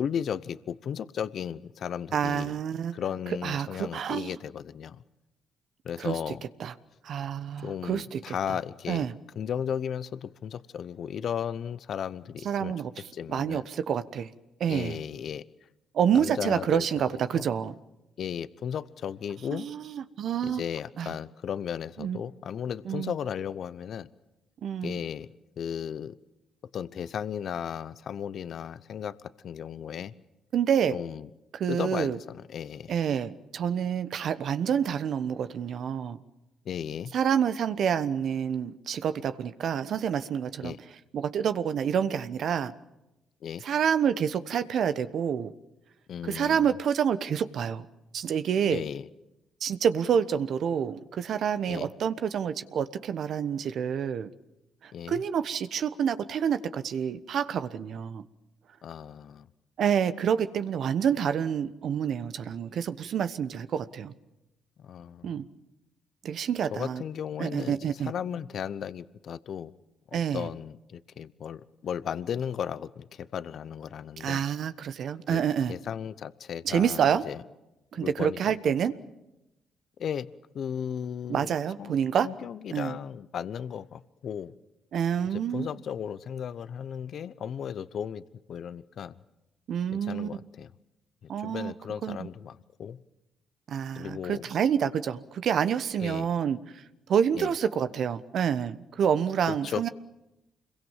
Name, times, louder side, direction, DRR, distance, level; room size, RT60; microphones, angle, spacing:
voice 1, 0.0-2.6 2.9-5.0 5.8-6.4 7.6-9.1 9.4-12.7 13.1-13.7 14.7-15.4 16.1-16.8 17.3-17.5 18.2-19.7 20.4-24.1 24.8-25.3 25.6-26.1 26.7-30.1 30.9-31.3 31.7-32.9 36.6-37.1 40.6-40.8 43.4-43.6 46.1-46.8 48.6-49.1 51.7-51.9 54.9-55.2 58.8-59.5 64.8-65.4 66.7-69.7 70.1-74.4 75.3-75.4 75.7-77.4 78.0-78.5 80.0-80.3 80.5-81.5 81.8-81.9 82.2-84.5 85.3-88.2 88.5-89.1 89.9-90.7 91.4-93.0 94.0-94.4 96.0-96.3 97.3-97.5 99.5-99.8, left 8 dB, 60° left, 16 dB, 0.8 m, -35 dB
voice 2, 2.1-3.0 3.4-4.4 6.0-6.2 6.6-6.7 7.0-8.4 8.9-9.2 12.4-13.0 13.3-14.3 14.6-15.0 15.9-17.7 19.5-20.6 21.0-21.1 22.0-22.2 22.8-23.1 24.6-25.0 30.5-31.0 31.5-32.2 32.9-36.2 37.1-40.7 41.1-42.7 43.6-45.5 46.2-47.9 48.1-48.8 49.6-54.3 54.8-58.2 59.8-64.1 65.2-65.4 66.2-67.0 67.4-68.1 70.1-70.5 74.2-75.7 76.6-77.2 77.9-78.9 81.3-82.3 82.7-83.0 84.9-85.7 89.7-90.3 91.3-91.7 92.0-92.2 93.7-96.8 97.1-99.9, right 8 dB, 65° right, 12 dB, 1.1 m, -28 dB
26.0 x 22.5 x 7.5 m, 0.96 s
supercardioid pair, 65°, 0 cm